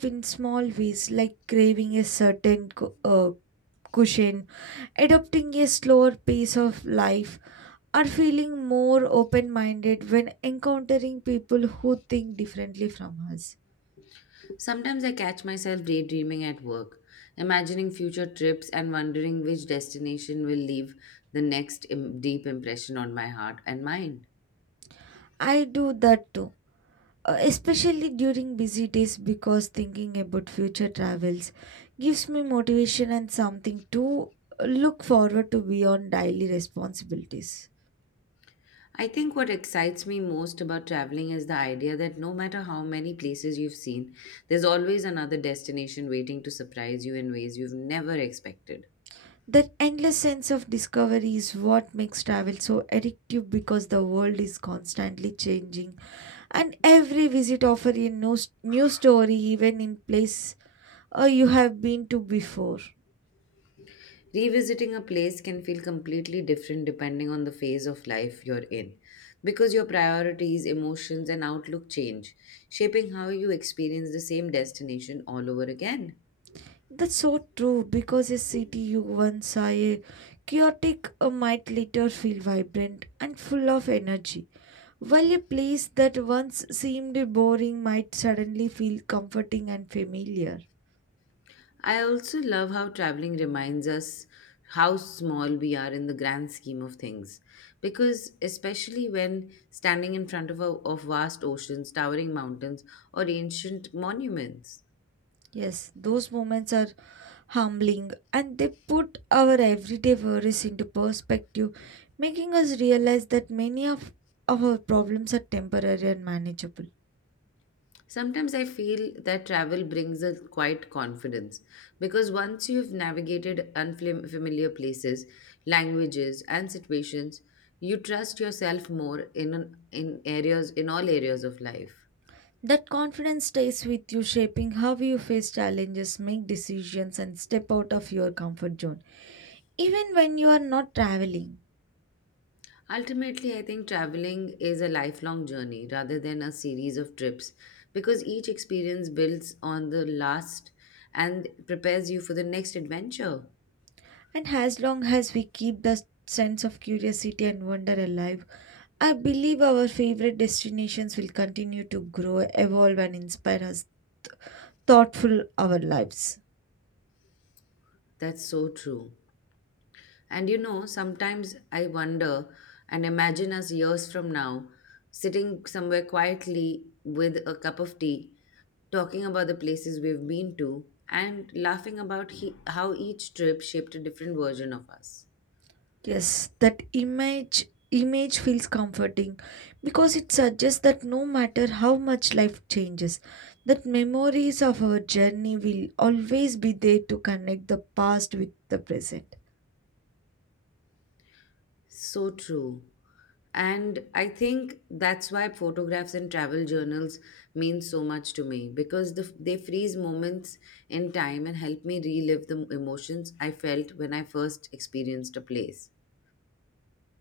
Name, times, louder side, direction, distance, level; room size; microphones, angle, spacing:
voice 1, 0.0-3.3 3.9-13.4 25.4-26.5 27.2-34.3 34.6-37.6 49.5-60.5 61.1-62.9 76.9-80.9 81.2-84.4 85.0-90.6 105.5-106.9 107.2-114.1 114.5-116.9 132.6-141.6 154.3-156.0 156.3-163.8 164.4-166.3 186.0-187.6 187.9-199.2, right 4 dB, 60° right, 0.4 m, -25 dB
voice 2, 14.1-24.2 38.9-48.8 55.6-55.7 58.7-58.9 63.8-76.1 78.5-78.6 91.8-104.8 118.1-127.4 127.8-131.9 142.9-150.6 150.9-153.5 168.2-169.1 170.0-178.3 178.9-185.2 201.9-202.9 203.5-214.6 214.9-215.7, left 6 dB, 65° left, 0.4 m, -30 dB
2.1 x 2.1 x 3.5 m
head